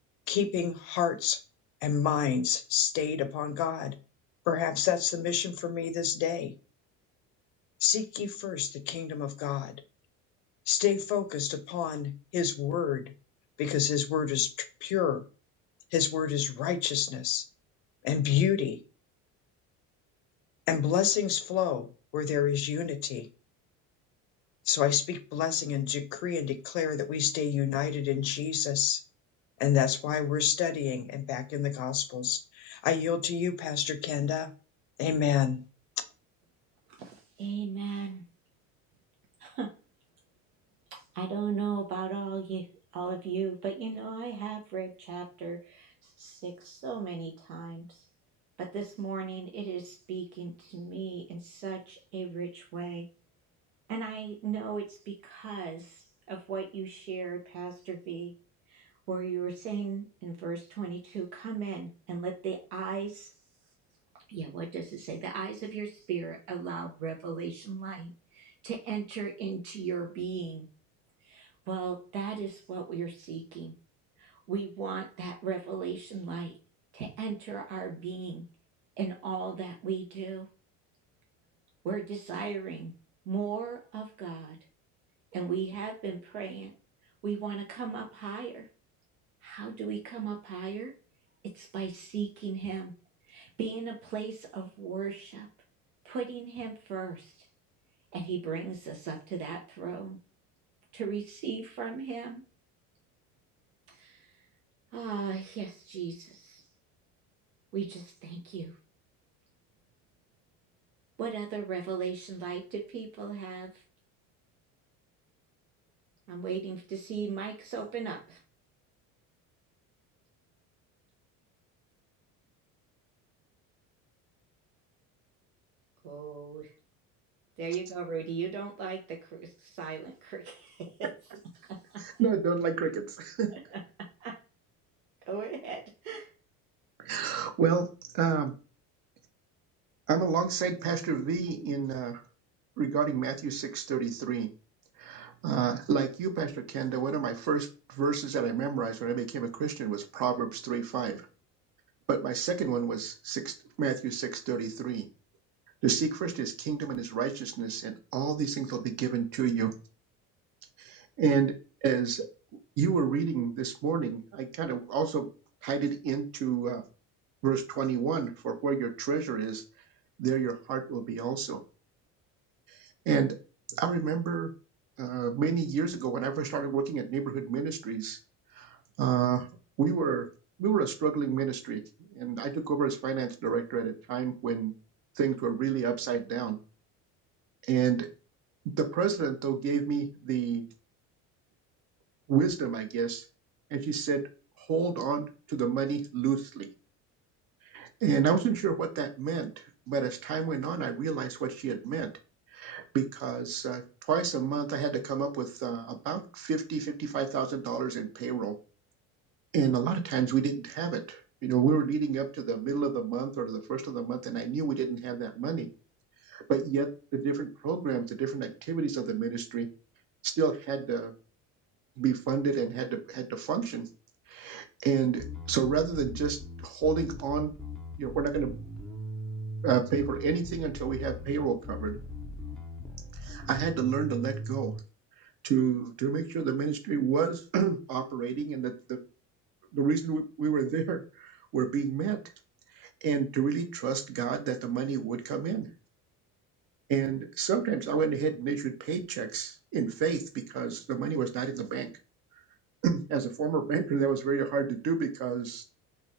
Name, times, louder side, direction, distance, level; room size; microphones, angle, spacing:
voice 1, 0.3-1.4 1.8-4.0 4.5-6.5 7.8-9.8 10.7-13.1 13.6-15.2 15.9-17.5 18.0-18.8 20.7-21.9 22.1-23.3 24.7-29.0 29.6-34.5 35.0-35.6, left 9 dB, 70° left, 0.6 m, -29 dB
voice 2, 36.9-38.2 39.4-39.7 40.9-42.7 42.9-48.1 48.6-53.1 53.9-58.3 58.7-63.3 64.3-70.7 71.2-73.7 74.2-76.5 76.9-78.5 79.0-80.5 81.8-82.9 83.3-84.6 85.3-86.7 87.2-88.7 89.4-91.0 91.4-92.9 93.2-95.5 96.0-97.5 98.1-100.2 100.9-102.4 103.9-104.4 104.9-106.7 107.7-108.8 111.2-113.8 116.3-118.4 126.0-126.7 127.6-131.1 131.5-132.3 133.5-134.4 135.3-136.3, right 6 dB, 85° right, 0.6 m, -37 dB
voice 3, 132.0-133.5 137.0-138.5 140.1-142.2 142.8-144.5 145.0-151.3 152.1-155.1 155.8-159.7 160.8-162.3 162.8-165.3 165.6-166.8 167.4-169.6 170.2-171.6 172.7-173.4 173.7-174.5 175.0-178.2 178.6-179.5 179.8-180.3 180.6-181.8 182.1-184.7 185.2-186.6 187.6-188.1 188.6-190.7 192.3-193.2 193.7-194.2 194.6-196.7 197.7-199.5 199.9-202.1 202.5-203.8 204.1-208.6 209.5-215.7 216.3-219.7 220.2-221.1 222.0-223.9 224.3-227.5 228.0-228.5 229.6-232.0 233.2-234.7 235.4-239.0 239.7-242.2 242.8-245.7 246.9-251.9 252.8-255.6, right 6 dB, 55° right, 0.7 m, -30 dB
Bass guitar, 225.2-234.8, left 1 dB, ahead, 0.4 m, -39 dB
3.1 x 2.1 x 2.6 m
hypercardioid pair, 75°, 43 cm